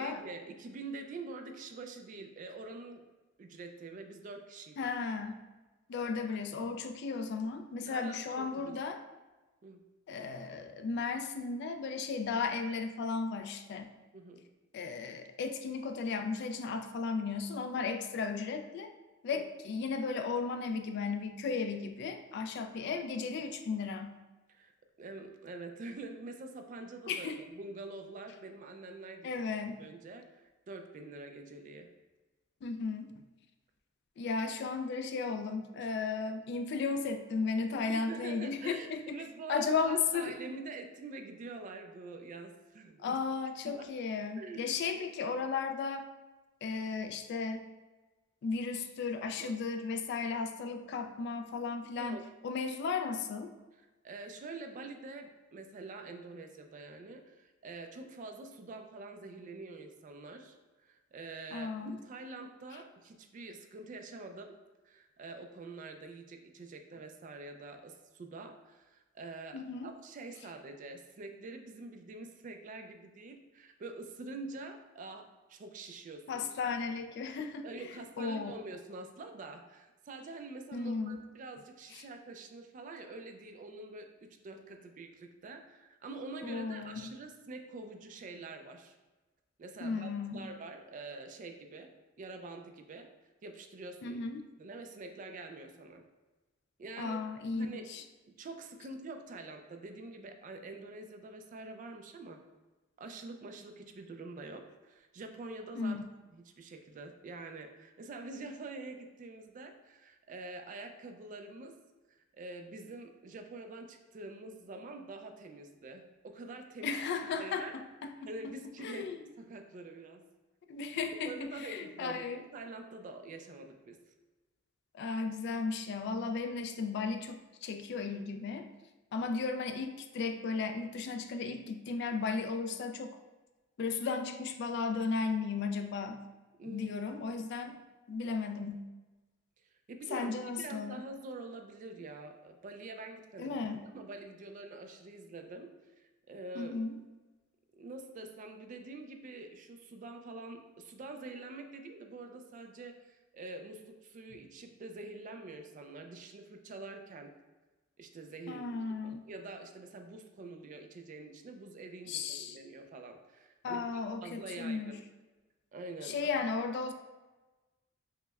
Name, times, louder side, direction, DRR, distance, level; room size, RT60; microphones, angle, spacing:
voice 1, 0.0-3.1 3.4-4.8 7.9-8.8 9.6-9.8 14.1-14.4 19.3-19.4 24.5-24.7 25.0-29.3 29.8-31.9 35.8-35.9 37.9-43.2 43.6-44.0 44.4-45.1 49.4-49.5 52.0-52.2 54.0-64.6 64.8-76.5 77.6-89.0 89.6-91.9 92.2-93.1 93.4-94.2 94.6-96.0 96.8-97.2 97.5-97.9 98.3-102.4 103.0-105.9 106.3-111.8 112.1-117.0 117.4-117.7 118.3-119.1 119.4-120.3 121.3-124.0 136.6-137.0 139.9-143.6 143.9-146.8 147.7-157.3 158.0-158.7 159.0-163.9 164.2-165.0 165.7-166.3, right 3 dB, 40° right, 6 dB, 0.3 m, -46 dB
voice 2, 4.8-5.4 5.9-9.0 10.1-13.9 14.7-18.9 19.2-24.2 27.1-27.4 29.2-29.8 32.6-33.2 34.2-39.2 39.5-40.4 43.0-46.1 46.6-47.6 48.4-52.2 52.4-53.5 61.5-62.0 69.5-69.9 76.3-77.6 78.2-78.5 80.7-81.2 81.9-82.0 86.4-87.1 89.8-90.5 94.0-94.4 97.0-98.0 105.7-106.0 116.8-118.3 118.8-119.2 120.7-122.4 124.9-128.7 129.1-133.2 133.8-136.2 136.6-137.8 138.1-138.9 140.1-141.0 143.4-143.8 146.5-147.0 158.5-159.2 162.1-162.6 163.6-165.0 166.0-166.9, left 4 dB, 60° left, 7 dB, 0.3 m, -35 dB
5.6 x 2.1 x 2.3 m, 1.2 s
head